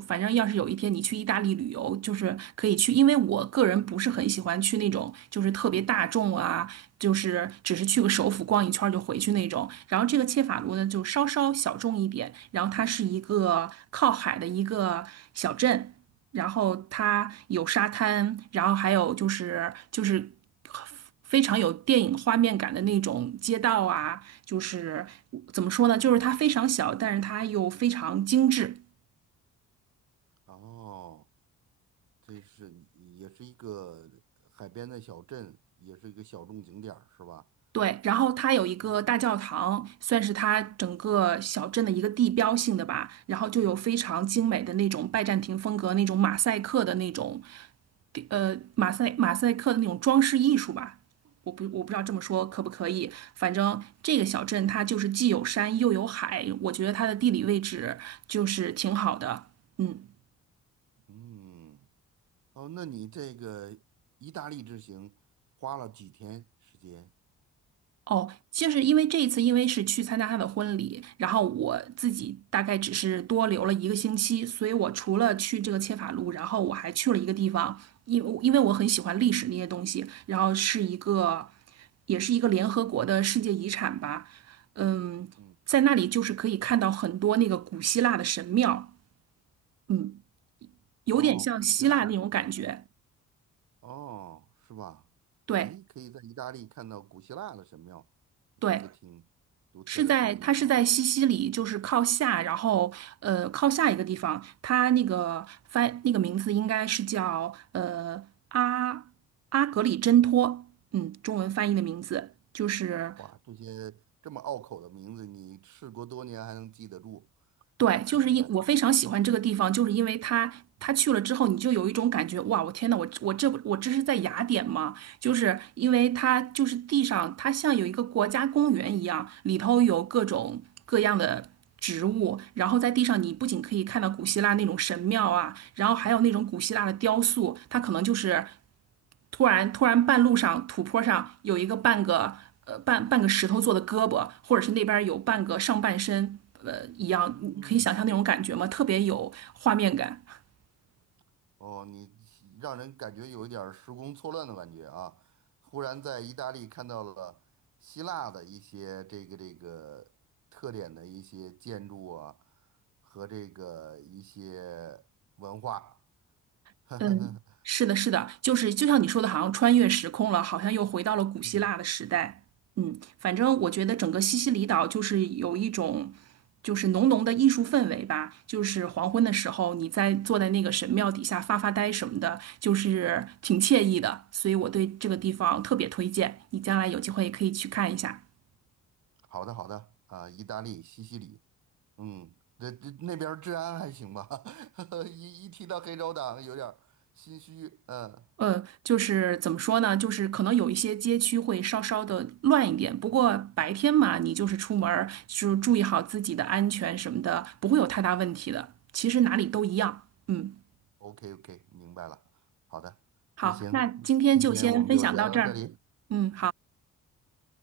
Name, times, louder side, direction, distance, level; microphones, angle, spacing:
voice 1, 0.0-15.9 16.3-20.3 20.6-21.0 21.3-28.8 37.7-47.7 48.1-50.9 51.5-59.4 59.8-60.1 68.1-81.5 82.1-85.3 85.7-88.9 89.9-90.2 91.1-92.8 95.5-95.8 98.6-98.9 99.9-108.3 108.5-109.0 109.5-110.7 110.9-113.2 117.8-131.5 131.8-138.5 139.3-150.4 167.0-167.4 167.6-172.4 172.8-176.2 176.6-188.2 198.4-210.0 210.3-210.6 213.4-215.5 216.1-216.5, right 11 dB, 55° right, 0.9 m, -26 dB
voice 2, 30.5-31.2 32.2-34.2 34.5-37.4 39.0-39.1 61.1-61.8 62.6-63.8 64.2-65.1 65.6-67.1 85.4-85.6 91.1-92.5 93.8-95.0 95.6-98.0 98.7-99.2 99.7-100.7 113.2-117.3 117.9-118.5 120.8-120.9 147.3-148.0 151.6-155.3 155.6-157.4 157.8-160.1 160.5-162.4 163.0-165.0 165.4-166.0 166.9-167.4 171.4-171.6 189.3-191.4 192.0-196.9 197.2-198.3 211.0-212.2 212.7-213.0 213.4-215.8, right 12 dB, 75° right, 6.0 m, -41 dB
cardioid pair, 90°, 30 cm